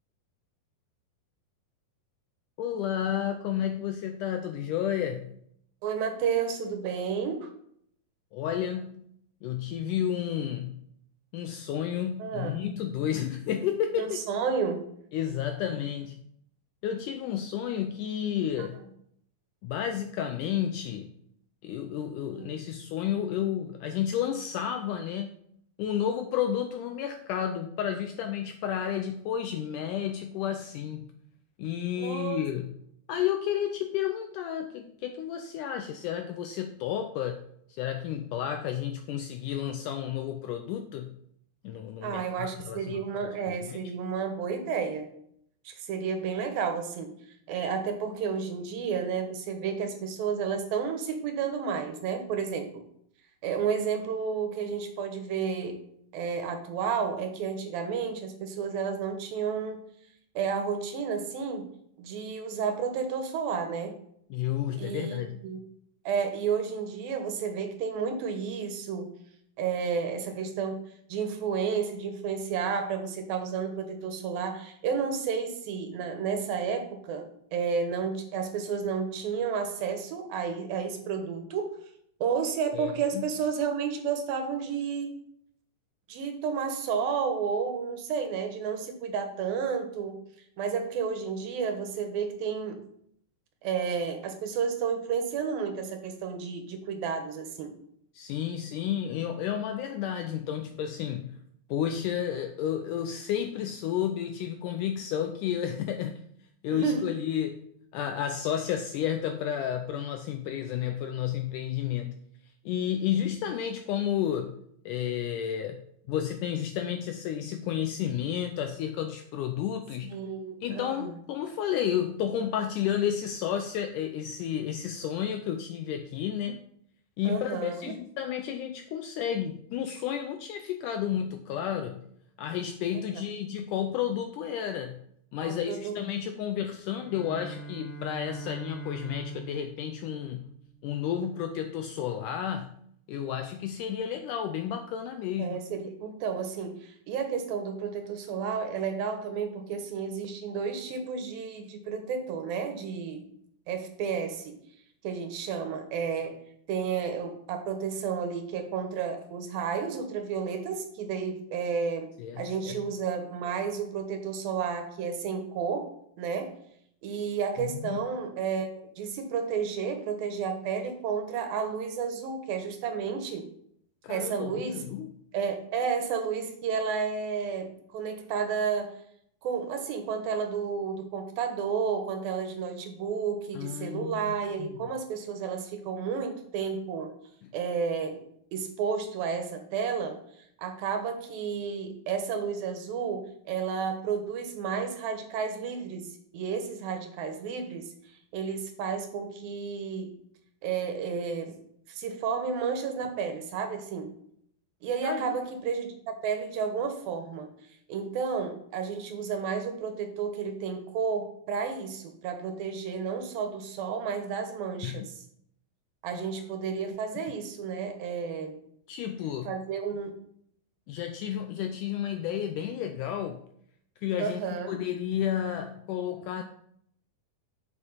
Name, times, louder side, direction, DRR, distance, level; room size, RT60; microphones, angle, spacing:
voice 1, 2.6-5.4 8.3-9.1 9.4-10.8 11.3-14.2 15.1-16.2 16.8-18.8 19.6-21.2 21.6-25.4 25.8-31.1 31.6-32.8 33.1-37.4 37.7-41.2 41.6-43.8 64.3-65.4 82.7-83.3 98.1-101.4 101.7-106.2 106.6-107.7 107.9-112.2 112.7-114.6 114.9-120.1 120.6-126.6 127.2-132.1 132.4-135.0 135.3-140.5 140.8-142.7 143.1-145.6 162.2-162.8 167.6-168.1 174.0-175.2 183.6-184.9 187.4-187.6 205.0-205.4 214.8-215.1 216.1-216.3 218.9-219.5 220.9-223.5 224.0-226.4, left 10 dB, 85° left, 7 dB, 1.8 m, -31 dB
voice 2, 5.8-7.5 12.2-12.6 14.0-14.8 18.6-18.7 22.3-22.5 32.0-32.4 42.0-45.1 45.7-47.1 47.5-52.8 53.4-55.8 56.1-59.8 60.4-61.7 62.0-64.0 64.8-65.6 66.1-69.1 69.6-70.8 71.1-81.7 82.2-85.2 86.1-90.2 90.6-92.8 93.6-97.8 106.7-107.1 120.0-121.2 127.3-128.0 133.1-133.2 135.4-136.0 136.4-136.5 145.4-153.3 153.7-154.6 155.0-156.4 156.7-162.1 162.4-166.6 167.0-173.5 174.1-174.8 175.3-179.0 179.4-187.2 187.5-188.3 188.5-190.2 190.6-197.9 198.3-200.1 200.6-201.6 201.9-204.2 204.8-207.5 207.9-215.2 216.0-218.6 219.4-220.2 224.2-224.8, right 6 dB, 80° right, 6 dB, 2.9 m, -31 dB
Bowed string instrument, 136.8-141.0, right 2 dB, 55° left, 4.6 m, -42 dB
6.9 x 6.9 x 5.5 m, 0.69 s
omnidirectional pair, 4.2 m